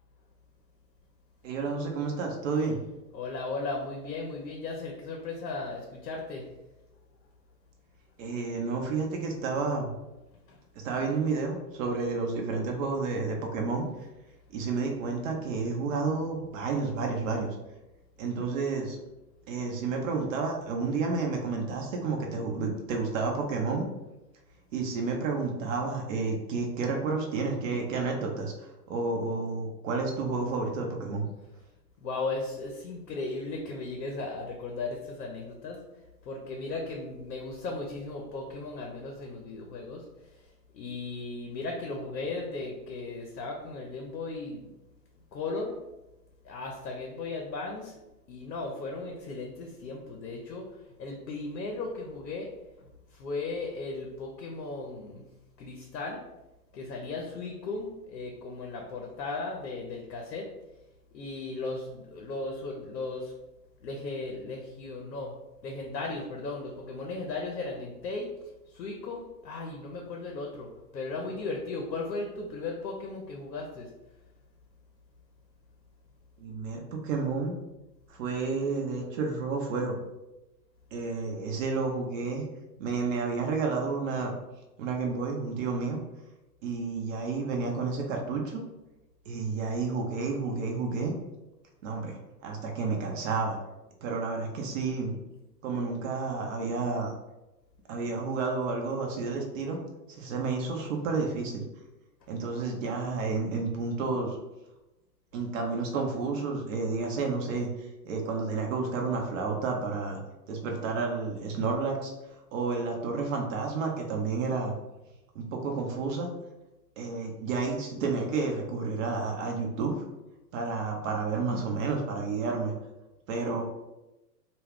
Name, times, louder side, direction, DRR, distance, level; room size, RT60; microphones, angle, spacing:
voice 1, 1.4-2.8 8.2-9.9 10.7-13.8 14.5-17.5 18.2-19.0 19.5-23.9 24.7-31.3 76.4-77.5 78.1-80.0 80.9-82.4 82.8-84.4 84.8-86.0 86.6-88.6 89.3-91.1 91.8-93.6 94.0-95.2 95.6-97.1 97.9-99.8 100.1-101.6 102.3-104.4 105.3-107.7 108.0-110.2 110.5-112.1 112.5-114.7 115.3-116.3 117.0-120.0 120.5-122.7 123.3-123.6, right 4 dB, 50° right, 1 dB, 0.7 m, -30 dB
voice 2, 3.1-6.5 10.5-10.6 32.0-35.8 36.2-40.0 40.4-40.5 40.7-44.7 45.3-45.8 46.4-48.0 48.3-50.7 51.0-52.5 52.8-55.3 55.6-56.2 56.7-60.5 61.1-63.3 63.8-65.3 65.6-68.3 68.7-73.9, left 3 dB, 75° left, 1 dB, 0.7 m, -36 dB
2.2 x 2.2 x 3.4 m, 0.98 s
hypercardioid pair, 115°, 50 cm